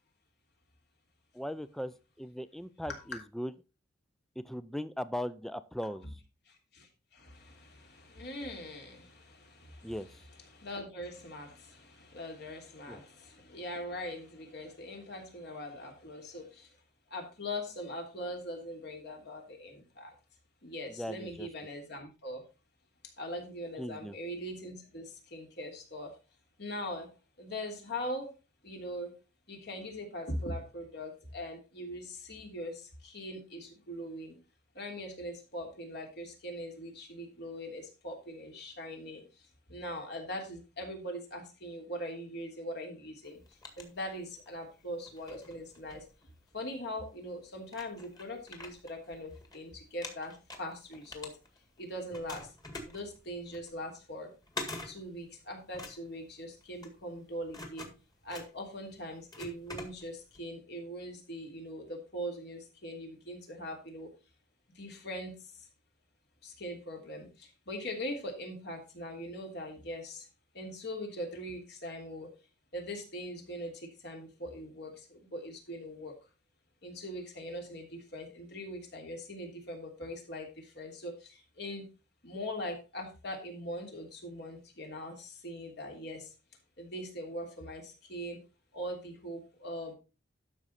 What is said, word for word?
Why? Because if the impact is good, it will bring about the applause. Mm, Yes. that's very smart. That's very smart. Yes. Yeah, right. Because the impact brings about the applause. So applause, some applause doesn't bring about the impact. Yes. That Let is me give just an it. example. I would like to give an Please example do. relating to the skincare stuff. Now, there's how you know you can use a particular product and you will see your skin is glowing. What I mean, your skin is popping, like your skin is literally glowing, it's popping and shining. Now, and that is everybody's asking you, what are you using? What are you using? That is an applause why your skin is nice. Funny how you know sometimes the product you use for that kind of thing to get that fast result, it doesn't last. Those things just last for two weeks. After two weeks, your skin become dull again, and oftentimes it ruins your skin. It ruins the you know the pores in your skin. You begin to have you know different skin problem. But if you're going for impact now, you know that yes, in two weeks or three weeks time, or that this thing is going to take time before it works, but it's going to work. In two weeks time, you're not seeing a difference. In three weeks time, you're seeing a different but very slight difference. So in more like after a month or two months, you're now seeing that yes, this thing work for my skin. All the hope, um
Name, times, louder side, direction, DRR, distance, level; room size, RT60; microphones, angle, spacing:
voice 1, 1.3-3.5 4.4-6.2 9.8-10.1 12.9-13.0 21.0-21.5 23.8-24.2, equal, ahead, 13 dB, 0.4 m, -38 dB
voice 2, 6.5-10.0 10.5-16.7 17.1-20.1 20.6-22.4 23.2-26.1 26.6-27.1 27.4-28.3 28.6-29.1 29.5-34.4 34.7-43.4 43.8-46.0 46.5-51.3 51.8-52.5 52.9-54.3 54.8-57.9 58.2-64.1 64.7-65.7 66.4-70.3 70.5-72.3 72.7-76.1 76.8-81.8 82.2-86.3 86.8-88.4 88.7-89.9, equal, 60° left, 2 dB, 3.1 m, -41 dB
sound 1, 43.2-44.6 45.0-46.7 47.3-47.4 47.7-49.6 49.9-51.8 52.1-60.4, left 2 dB, 20° left, 1.9 m, -46 dB
12.0 x 6.3 x 4.1 m, 0.30 s
head